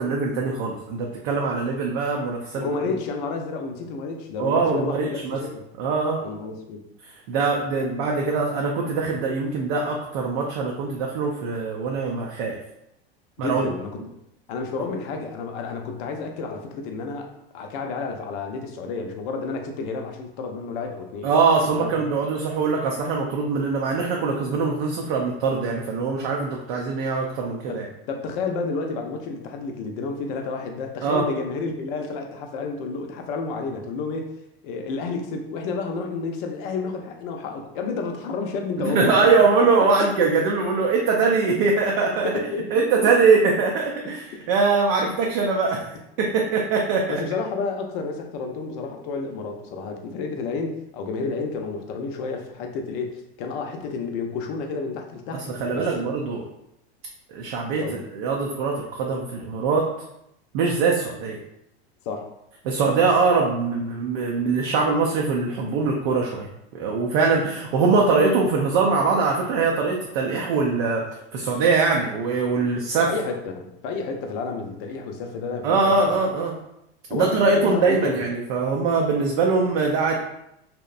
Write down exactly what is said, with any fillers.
ليفل تاني خالص، انت بتتكلم على ليفل بقى منافسات. وما ريتش يا نهار ازرق، ونسيت وما ريتش ده، ما اه ريتش ده وما لوحده ريتش مثلا، اساسي. اه يا آه. نهار اسود. ده, ده بعد كده انا كنت داخل، ده يمكن ده اكتر ماتش انا كنت داخله في وانا ما خايف جدا. مرعوب. انا كنت انا مش مرعوب من حاجه، انا انا أنا كنت عايز اكد على فكره ان انا كعبي على على نادي السعوديه، مش مجرد ان انا كسبت الهلال عشان تطرد منه لاعب او اتنين. اه اصل هم كانوا بيقعدوا يصحوا يقول لك اصل احنا مطرود مننا، مع ان احنا كنا كسبانهم اتنين صفر قبل الطرد يعني، فاللي هو مش عارف انتوا كنتوا عايزين ايه اكتر من كده طب يعني. طب تخيل بقى دلوقتي بعد ماتش الاتحاد اللي اللي اديناهم فيه ثلاثة واحد ده، تخيل ان اه جماهير الهلال طلعت تحفل عليهم، تقول له تحفل عليهم وعلينا، تقول لهم ايه؟ إيه، الاهلي كسب واحنا بقى هنروح نكسب الاهلي وناخد حقنا وحقكم. يا ابني انت ما بتحرمش يا ابني، انت والله. ايوه بقول له، واحد كان كاتب له بيقول له انت تاني انت تاني يا ما عرفتكش انا بقى بس بصراحه بقى اكثر ناس احترمتهم بصراحه بتوع الامارات بصراحه، فرقه العين او جماهير العين كانوا محترمين شويه في حته الايه، كان اه حته ان بينكشونا كده من تحت لتحت. اصل خلي بالك بس برضو شعبيه اتفضل. رياضه كره القدم في الامارات مش زي السعوديه. صح. السعوديه اقرب م- م- م- للشعب المصري في الحبهم للكوره شويه، وفعلا وهم طريقتهم في الهزار مع بعض على فكره هي طريقه التلقيح وال في السعوديه يعني و- في اي والسف. حته في اي حته في العالم التلقيح والسف ده اه في اه اه اه ده هو في طريقتهم دايما يعني، فهم بالنسبه لهم ده عادي.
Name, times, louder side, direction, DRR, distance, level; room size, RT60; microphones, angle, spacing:
voice 1, 0.0-2.7 4.4-5.4 5.8-6.2 7.0-12.6 13.4-13.7 21.2-27.8 31.0-31.2 38.8-42.3 42.7-47.2 55.3-56.4 57.3-57.8 58.1-59.9 60.5-61.4 62.6-66.5 66.7-71.0 71.3-73.1 75.6-76.6 77.1-80.1, right 4 dB, 60° right, -1 dB, 0.5 m, -22 dB
voice 2, 2.6-5.6 6.2-6.8 13.4-13.9 14.5-21.3 21.8-22.0 27.7-34.3 34.6-39.1 39.4-39.5 40.0-40.1 41.5-41.6 42.2-42.9 44.3-44.4 47.1-56.1 57.8-58.1 62.1-62.3 73.1-76.0 77.1-78.2, left 4 dB, 55° left, 3 dB, 0.6 m, -30 dB
2.8 x 2.1 x 2.4 m, 0.82 s
hypercardioid pair, 100°, 31 cm